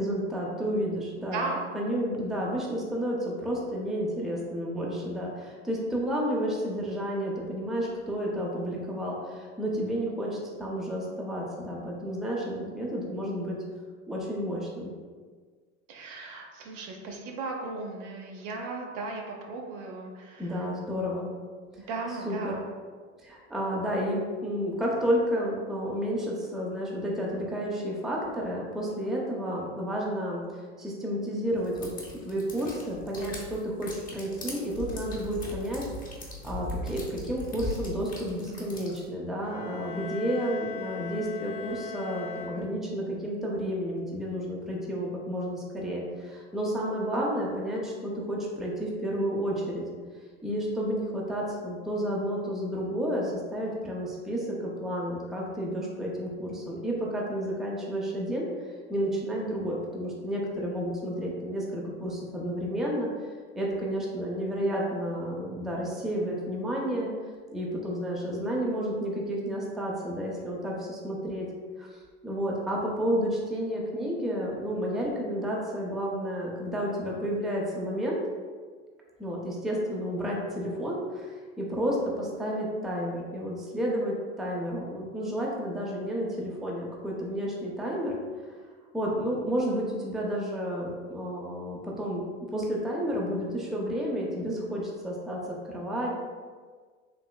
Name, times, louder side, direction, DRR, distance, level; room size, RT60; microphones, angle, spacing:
voice 1, 0.0-1.4 1.7-13.6 14.1-14.9 20.4-21.3 21.7-21.8 22.2-22.6 23.2-31.9 32.2-35.8 36.4-49.8 50.4-58.5 58.9-63.3 63.5-67.1 67.5-71.5 71.8-78.2 79.2-88.1 88.9-92.2 92.5-96.1, equal, ahead, -3 dB, 0.5 m, -31 dB
voice 2, 1.3-1.8 15.9-20.6 21.9-22.6, right 3 dB, 55° right, 1 dB, 0.7 m, -36 dB
sound 1, 31.6-39.1, left 2 dB, 25° left, 0.9 m, -39 dB
sound 2, 39.4-43.2, left 4 dB, 55° left, 0.6 m, -40 dB
3.3 x 2.8 x 2.2 m, 1.5 s
hypercardioid pair, 85°, 37 cm